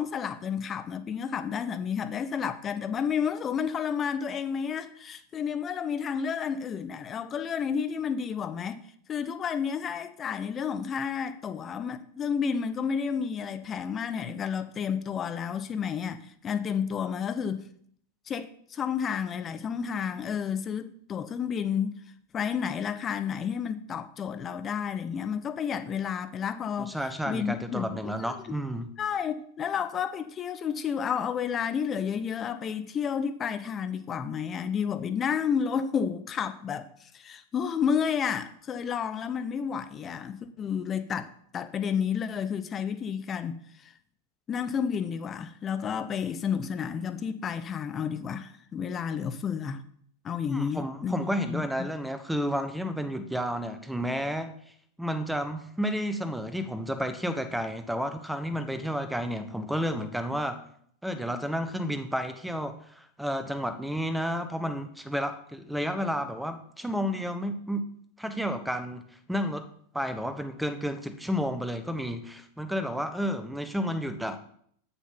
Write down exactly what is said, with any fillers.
สลับกันขับนะปิงก็ขับได้สามีขับได้สลับกันแต่ว่ามีรู้สึกว่ามันทรมานตัวเองไหมอะคือในเมื่อเรามีทางเลือกอันอื่นอะเราก็เลือกในที่ที่มันดีกว่าไหมคือทุกวันนี้ค่าใช้จ่ายในเรื่องของค่าตั๋วเครื่องบินมันก็ไม่ได้มีอะไรแพงมากเนี่ยในการเราเตรียมตัวแล้วใช่ไหมอะการเตรียมตัวมันก็คือเช็คช่องทางหลายๆช่องทางเออซื้อตั๋วเครื่องบินไฟล์ไหนราคาไหนให้มันตอบโจทย์เราได้อะไรเงี้ยมันก็ประหยัดเวลาไปละพอใช่ใช่มีการเตรียมตัวระดับหนึ่งแล้วเนาะอืมใช่แล้วเราก็ไปเที่ยวชิวๆเอาเอาเวลาที่เหลือเยอะๆเอาไปเที่ยวที่ปลายทางดีกว่าไหมอ่ะดีกว่าไปนั่งรถหูขับแบบโอ้เมื่อยอ่ะเคยลองแล้วมันไม่ไหวอ่ะคือเลยตัดตัดประเด็นนี้เลยคือใช้วิธีการนั่งเครื่องบินดีกว่าแล้วก็ไปสนุกสนานกับที่ปลายทางเอาดีกว่าเวลาเหลือเฟือเอาอย่างนี้ผมผมก็เห็นด้วยนะเรื่องนี้คือบางทีถ้ามันเป็นหยุดยาวเนี่ยถึงแม้มันจะไม่ได้เสมอที่ผมจะไปเที่ยวไกลๆแต่ว่าทุกครั้งที่มันไปเที่ยวไกลๆเนี่ยผมก็เลือกเหมือนกันว่าเออเดี๋ยวเราจะนั่งเครื่องบินไปเที่ยวเอ่อจังหวัดนี้นะเพราะมันเวลาระยะเวลาแบบว่าชั่วโมงเดียวไม่ถ้าเทียบกับการนั่งรถไปแบบว่าเป็นเกินเกินสิบชั่วโมงไปเลยก็มีมันก็เลยแบบว่าเออในช่วงวันหยุดอะ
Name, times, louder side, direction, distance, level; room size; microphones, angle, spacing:
voice 1, 0.0-8.8 9.1-17.6 18.3-22.0 22.3-27.0 27.2-28.3 29.0-43.6 43.8-43.9 44.5-49.8 50.2-51.9, left 7 dB, 25° left, 0.8 m, -31 dB
voice 2, 26.8-28.9 50.5-54.5 55.0-60.6 61.0-67.9 68.2-69.0 69.3-69.7 69.9-74.4, equal, 5° right, 0.9 m, -31 dB
7.5 x 6.8 x 5.3 m
figure-of-eight pair, 90°, 0 cm